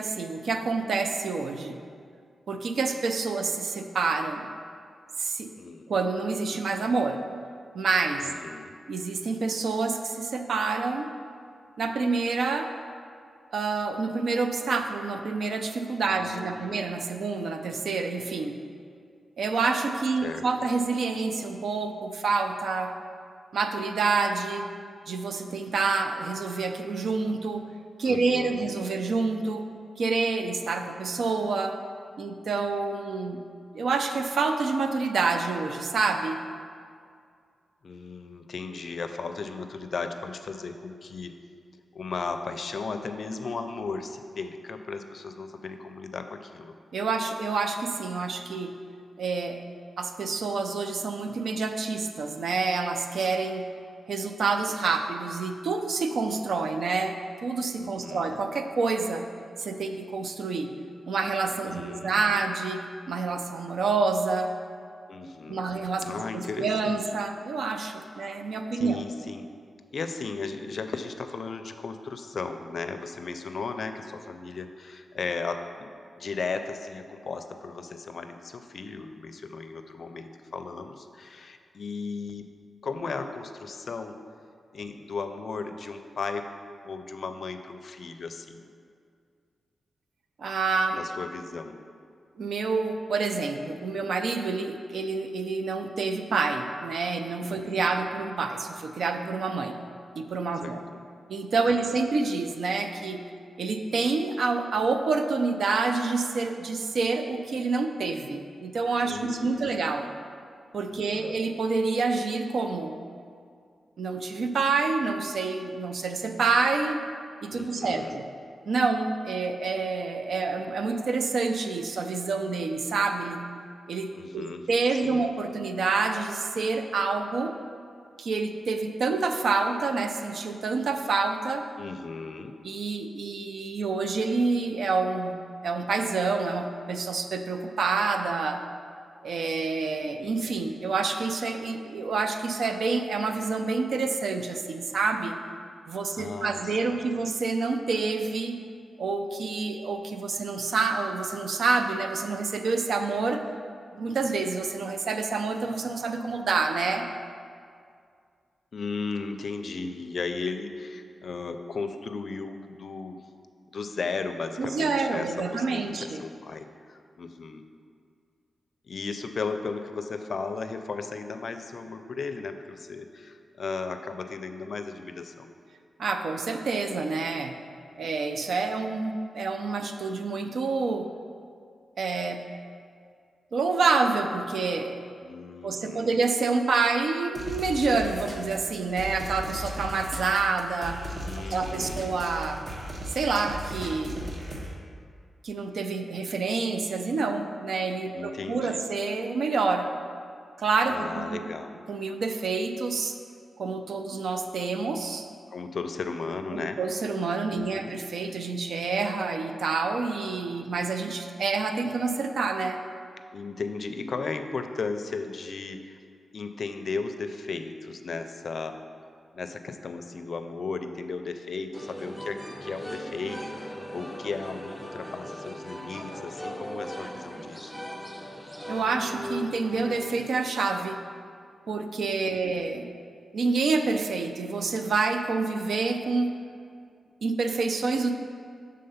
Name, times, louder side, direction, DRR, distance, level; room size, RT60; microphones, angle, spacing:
voice 1, 0.0-1.8 2.5-4.5 5.2-5.5 5.9-7.2 7.7-8.3 8.9-11.1 11.8-12.7 13.5-18.6 19.4-23.0 23.5-24.7 25.1-27.6 28.0-29.6 30.0-31.8 32.2-33.4 33.7-36.4 46.9-48.8 49.2-49.6 50.0-53.7 54.1-59.3 59.6-60.7 61.1-64.5 65.5-66.1 66.3-69.0 90.4-91.0 92.4-99.8 100.1-100.8 101.3-103.2 103.6-110.1 110.7-113.0 114.0-117.0 117.4-118.3 118.7-123.4 123.9-127.5 128.2-131.7 132.6-138.6 139.2-145.4 145.9-148.6 149.0-153.4 153.9-157.1 164.6-166.2 176.0-177.6 178.0-181.1 182.0-182.4 183.5-185.0 185.6-191.0 191.4-192.6 193.1-194.2 195.4-199.9 200.6-201.4 201.9-203.2 203.6-205.3 206.5-212.8 228.7-231.0 231.7-232.9 233.3-236.4 237.2-238.1, right 4 dB, 75° right, 7 dB, 0.4 m, -28 dB
voice 2, 5.6-5.9 8.2-8.7 16.1-16.8 20.2-20.7 28.0-28.7 37.8-41.4 41.9-46.7 57.8-58.4 61.7-62.4 65.1-67.0 68.7-69.5 69.9-75.9 76.2-82.5 82.8-84.2 84.7-86.5 86.8-88.7 90.9-91.8 97.5-98.0 100.6-101.0 101.6-102.0 109.0-109.9 110.9-111.4 117.5-118.2 124.1-124.6 124.9-125.3 131.8-132.6 146.1-146.8 158.7-163.2 163.7-167.6 168.9-175.5 177.6-178.1 185.2-186.2 191.2-192.3 198.1-198.8 200.9-201.7 205.5-206.8 207.5-207.9 213.3-216.0 216.3-218.8 219.3-227.7 232.3-232.8, left 4 dB, 60° left, 8 dB, 0.4 m, -36 dB
sound 1, 187.3-194.7, equal, 45° right, 0.9 m, -37 dB
sound 2, 221.7-230.9, equal, 5° right, 0.5 m, -39 dB
6.6 x 3.7 x 5.5 m, 2.2 s
cardioid pair, 80°, 0 cm